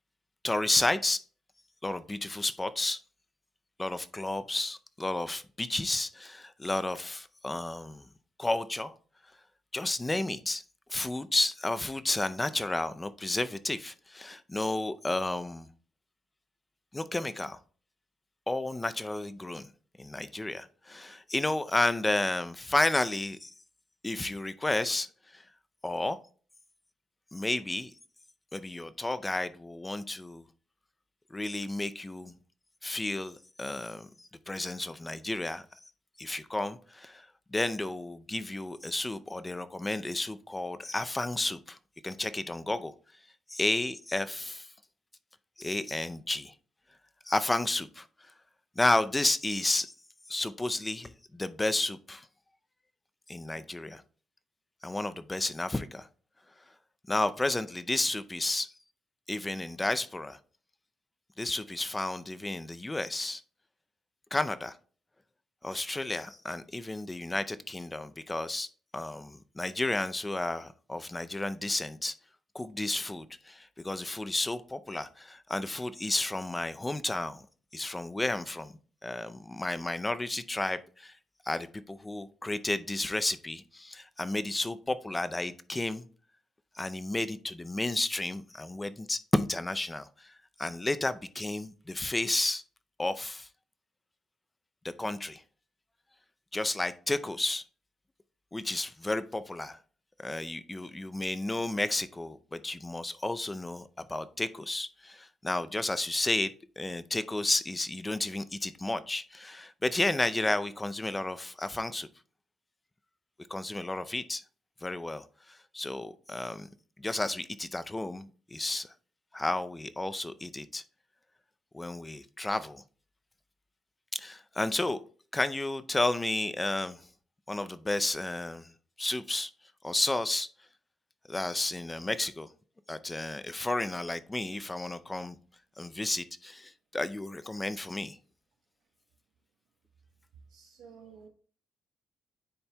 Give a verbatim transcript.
Tourist sites, a lot of beautiful spots, a lot of clubs, a lot of beaches, a lot of um, culture. Just name it. Foods, our foods are natural, no preservative, no um, no chemical, all naturally grown in Nigeria. You know, and um, finally, if you request, or maybe maybe your tour guide will want to really make you feel um, the presence of Nigeria if you come, then they'll give you a soup or they recommend a soup called Afang soup. You can check it on Google. A F A N G. Afang soup. Now, this is supposedly the best soup in Nigeria and one of the best in Africa. Now, presently, this soup is even in diaspora. This soup is found even in the U S, Canada, Australia, and even the United Kingdom because um, Nigerians who are of Nigerian descent cook this food because the food is so popular. And the food is from my hometown, it's from where I'm from. Um, my minority tribe are the people who created this recipe and made it so popular that it came and it made it to the mainstream and went international and later became the face of the country, just like tacos, which is very popular. Uh, you, you, you may know Mexico, but you must also know about tacos. Now, just as you said, uh, tacos is you don't even eat it much. But here in Nigeria, we consume a lot of afang soup. We consume a lot of it very well. So um, just as we eat it at home is how we also eat it when we travel. And so, can you tell me um, one of the best um, soups or sauce that's in uh, Mexico that uh, a foreigner like me, if I want to come and visit, that you recommend for me?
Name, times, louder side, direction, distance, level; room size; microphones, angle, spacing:
voice 1, 0.4-1.2 1.8-3.0 3.8-8.1 8.4-8.9 9.7-10.6 10.9-15.7 16.9-17.6 18.5-19.7 20.0-23.5 24.0-25.4 25.8-26.2 27.3-27.9 28.5-30.5 31.3-32.3 32.8-35.7 36.2-41.8 42.0-42.9 43.5-44.7 45.6-46.5 47.3-48.1 48.8-49.9 50.3-52.3 53.3-54.0 54.8-56.1 57.1-58.7 59.3-60.4 61.4-63.4 64.3-64.8 65.6-72.1 72.5-77.5 77.7-78.7 79.0-81.2 81.4-86.1 86.7-90.3 90.6-92.6 93.0-93.5 95.0-95.4 96.5-97.6 98.5-99.8 100.2-112.1 113.5-114.4 114.8-116.7 117.0-118.9 119.3-120.8 121.7-122.8 124.1-125.0 125.3-127.0 127.5-128.7 129.0-129.5 129.8-130.5 131.3-132.5 132.9-135.4 135.8-138.2, left 2 dB, 15° left, 0.5 m, -32 dB
voice 2, 140.5-141.3, right 6 dB, 90° right, 1.0 m, -52 dB
10.0 x 4.3 x 2.2 m
cardioid pair, 90°, 0 cm